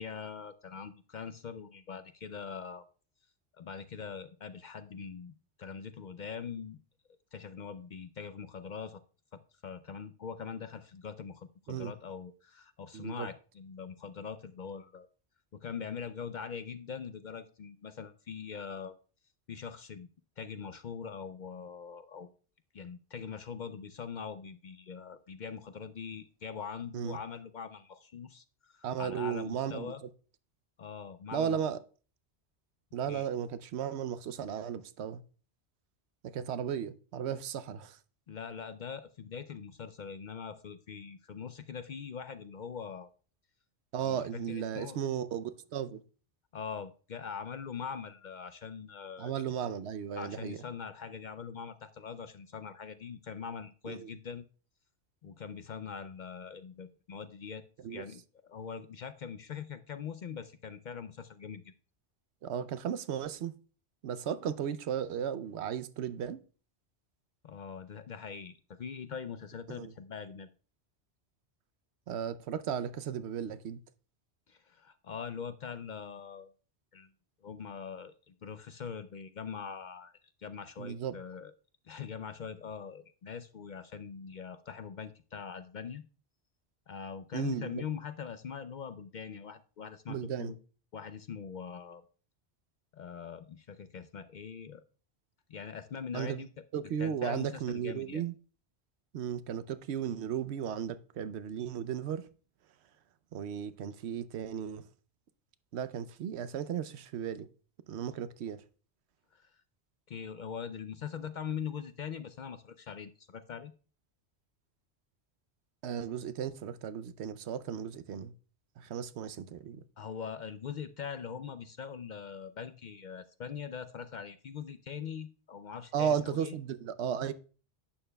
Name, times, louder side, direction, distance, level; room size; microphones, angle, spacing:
voice 1, 0.0-2.9 3.5-6.8 7.3-9.0 9.3-15.1 15.5-19.0 19.5-20.1 20.4-22.3 22.7-30.0 30.8-31.6 33.1-33.3 38.3-43.1 44.0-44.2 44.5-45.0 46.5-49.4 50.2-54.5 55.2-57.6 57.9-61.7 67.4-70.5 74.5-76.5 76.9-77.1 77.4-80.1 80.4-81.5 81.8-86.0 86.9-90.6 90.9-92.0 92.9-94.9 95.5-96.5 97.0-98.3 109.3-109.5 110.1-113.7 120.0-126.5, left 6 dB, 55° left, 0.5 m, -42 dB
voice 2, 12.9-13.3 26.9-27.2 28.8-29.9 31.3-31.8 32.9-35.2 36.2-38.0 43.9-46.0 49.2-50.6 53.9-54.1 57.8-58.0 62.4-63.5 64.0-66.4 69.7-69.9 72.1-73.8 80.8-81.1 87.3-87.8 90.1-90.5 96.1-96.4 96.7-98.4 99.1-102.3 103.3-104.8 105.7-107.5 107.9-108.6 115.8-118.3 118.8-119.8 125.9-127.3, right 8 dB, 80° right, 0.9 m, -35 dB
11.0 x 8.8 x 2.2 m
omnidirectional pair, 1.1 m